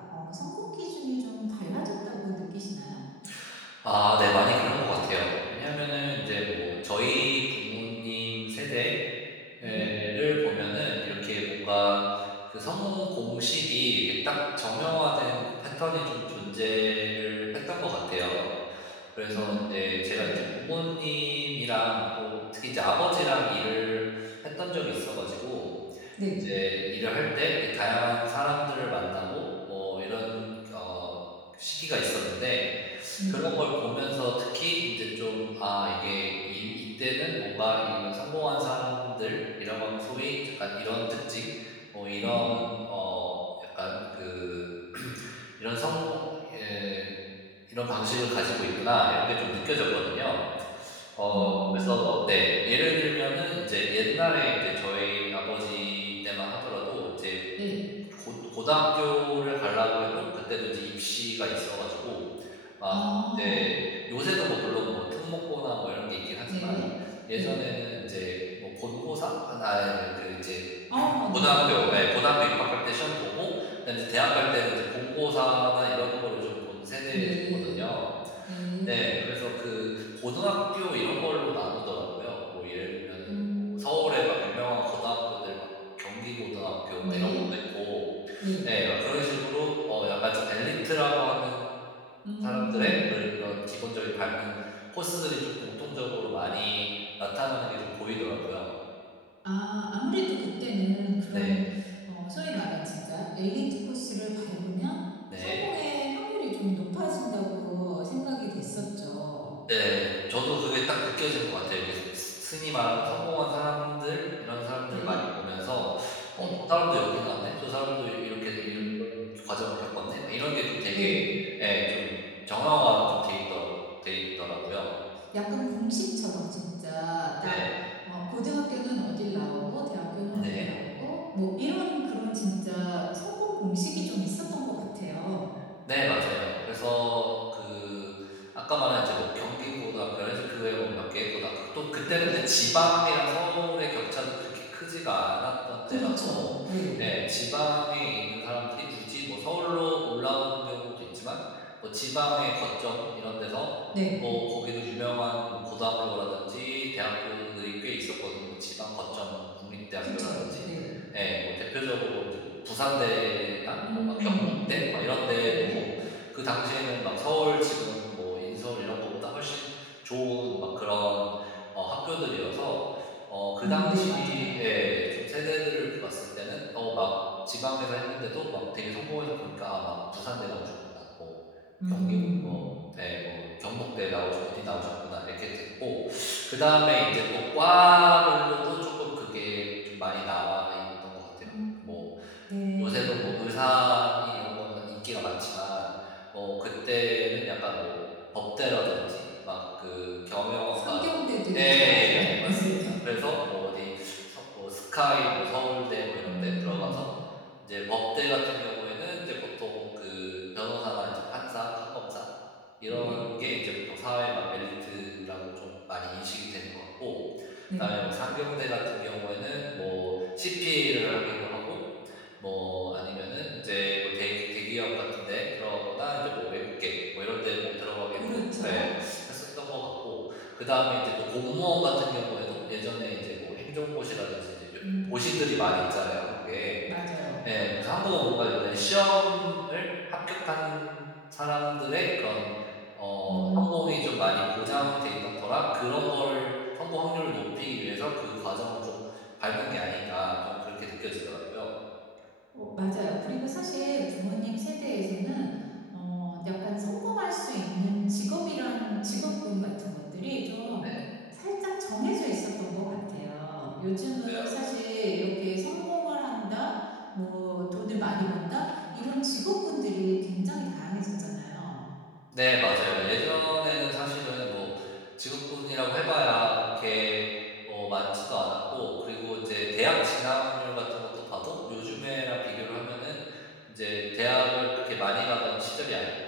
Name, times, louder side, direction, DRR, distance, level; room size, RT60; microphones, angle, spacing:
voice 1, 0.1-3.0 9.6-9.9 19.3-19.6 20.2-20.4 26.2-26.4 33.2-33.4 42.2-42.5 51.3-52.2 57.6-57.8 62.9-63.7 66.5-66.9 67.3-67.6 70.9-71.9 77.1-77.8 78.5-79.1 83.3-83.5 87.0-87.4 88.4-88.7 92.2-93.1 99.4-105.0 105.4-109.6 114.9-115.2 116.4-116.6 118.6-118.9 120.9-121.2 125.3-127.6 128.0-135.5 142.1-142.4 145.9-147.1 153.9-154.2 160.0-161.0 163.8-164.9 165.5-165.8 173.6-174.6 181.8-182.7 191.4-191.6 192.5-193.2 200.8-202.9 206.2-207.0 212.9-213.2 217.7-217.9 228.1-228.8 234.8-235.1 236.9-237.5 243.3-243.7 252.5-260.9 261.3-271.9, right 1 dB, 60° right, -3 dB, 1.8 m, -32 dB
voice 2, 3.2-8.9 9.6-26.1 26.4-31.2 31.6-43.4 43.7-47.1 47.7-57.4 58.2-63.0 63.4-63.8 64.1-66.8 67.3-70.6 71.0-77.3 77.7-85.6 86.0-91.6 92.4-96.9 97.2-98.7 101.3-101.6 105.3-105.6 109.7-121.2 121.6-122.1 122.5-123.7 124.0-125.0 127.4-127.7 130.3-130.6 135.9-153.7 154.2-160.6 161.1-177.1 177.5-181.3 181.9-182.6 183.0-191.5 191.8-192.5 192.8-198.0 198.3-201.1 201.5-202.5 203.0-207.1 207.6-212.2 212.8-221.8 222.1-234.8 235.1-236.8 237.1-241.0 241.3-251.7 260.8-261.0 264.2-264.7 272.3-277.2 277.7-286.1, equal, 10° left, -7 dB, 1.7 m, -30 dB
7.9 x 5.6 x 6.0 m, 2.1 s
head